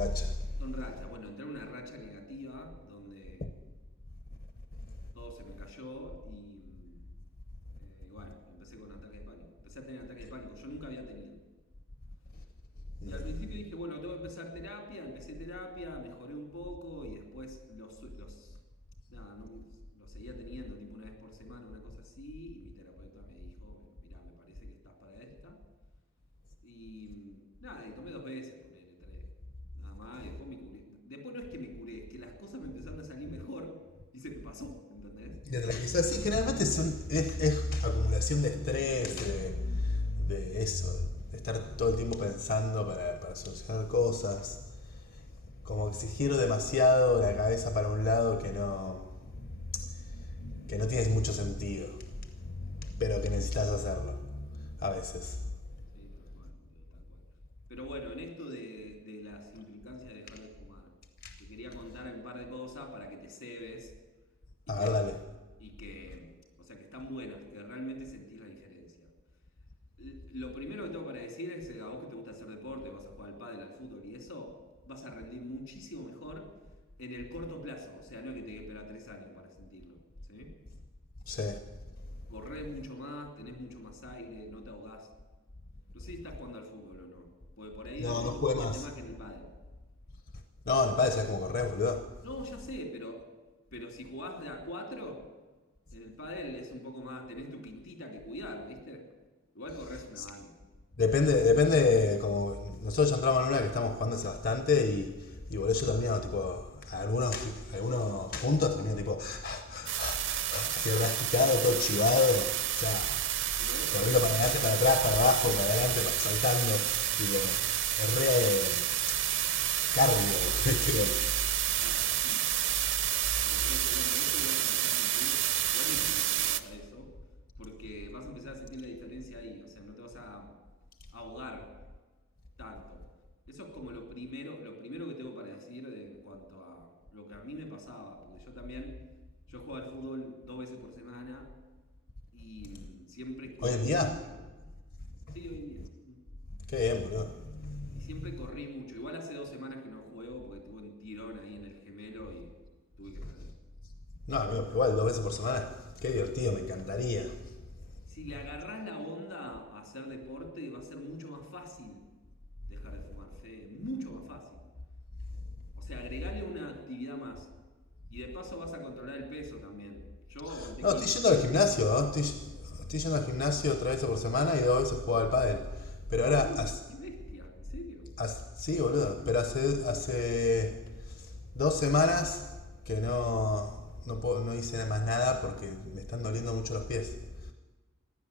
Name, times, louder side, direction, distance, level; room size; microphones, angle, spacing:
voice 1, 0.0-0.6 3.4-3.5 13.0-13.1 35.4-44.6 45.1-45.2 45.6-49.1 49.3-55.4 61.2-61.3 64.7-65.2 81.3-81.6 88.0-88.9 90.7-92.1 101.0-113.5 113.9-119.6 119.9-121.3 143.6-144.1 145.3-145.4 146.7-148.1 154.3-157.5 170.8-176.8 178.2-182.6 182.9-187.2 187.4-187.5, left 3 dB, 45° left, 0.7 m, -29 dB
voice 2, 0.6-3.4 5.1-7.0 7.8-11.4 13.0-18.6 19.1-25.6 26.6-29.2 29.7-33.8 34.1-35.4 55.9-57.2 57.7-60.9 61.4-63.9 64.7-65.0 65.6-69.1 70.0-74.6 74.9-76.5 77.0-80.0 80.3-80.5 82.3-85.1 85.9-87.3 87.6-89.5 92.2-93.3 93.7-95.3 95.9-99.1 99.5-100.5 113.6-114.1 121.8-122.4 123.4-125.4 125.7-127.1 127.6-130.6 131.1-131.7 132.6-133.1 133.5-139.0 139.5-141.5 142.3-144.4 145.3-146.2 147.9-152.5 153.0-153.5 154.6-154.7 158.1-162.1 162.7-164.6 165.8-167.5 168.1-171.4 176.2-178.1, left 1 dB, 80° left, 3.0 m, -44 dB
sound 1, 109.9-126.6, right 13 dB, 60° right, 0.7 m, -30 dB
15.5 x 10.5 x 8.4 m
head